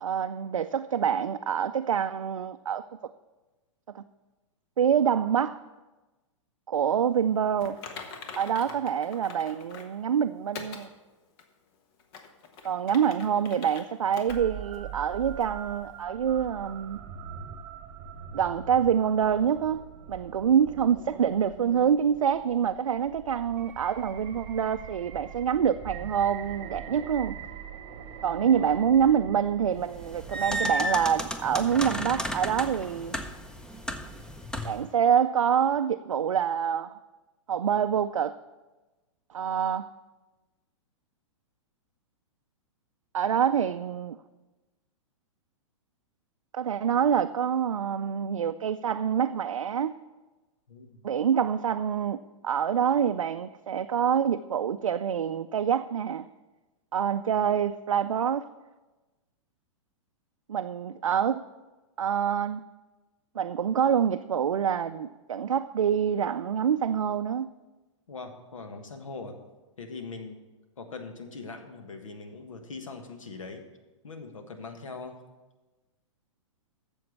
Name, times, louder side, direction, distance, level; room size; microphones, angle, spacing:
voice 1, 0.0-2.8 3.9-4.0 4.8-5.6 6.7-7.8 8.4-10.9 12.6-17.0 18.3-27.3 28.2-33.1 34.6-37.0 37.5-38.4 39.3-39.9 43.1-44.2 46.5-49.9 51.0-56.3 56.9-58.4 60.5-61.4 62.0-62.6 63.4-67.5, right 8 dB, 85° right, 0.4 m, -26 dB
Typing, 7.6-10.0 10.5-10.9 11.4-11.5 12.0-13.8 14.1-14.4 14.7-14.8 15.4-15.5, left 5 dB, 45° left, 1.3 m, -43 dB
sound 1, 14.3-30.6, right 8 dB, 40° right, 1.0 m, -43 dB
sound 2, 29.9-34.9, equal, 5° left, 0.7 m, -33 dB
voice 2, 50.7-51.0 68.1-69.3 69.8-70.4 70.8-73.6 74.0-75.2, left 4 dB, 85° left, 1.5 m, -41 dB
7.7 x 7.1 x 7.0 m
hypercardioid pair, 120°, 16 cm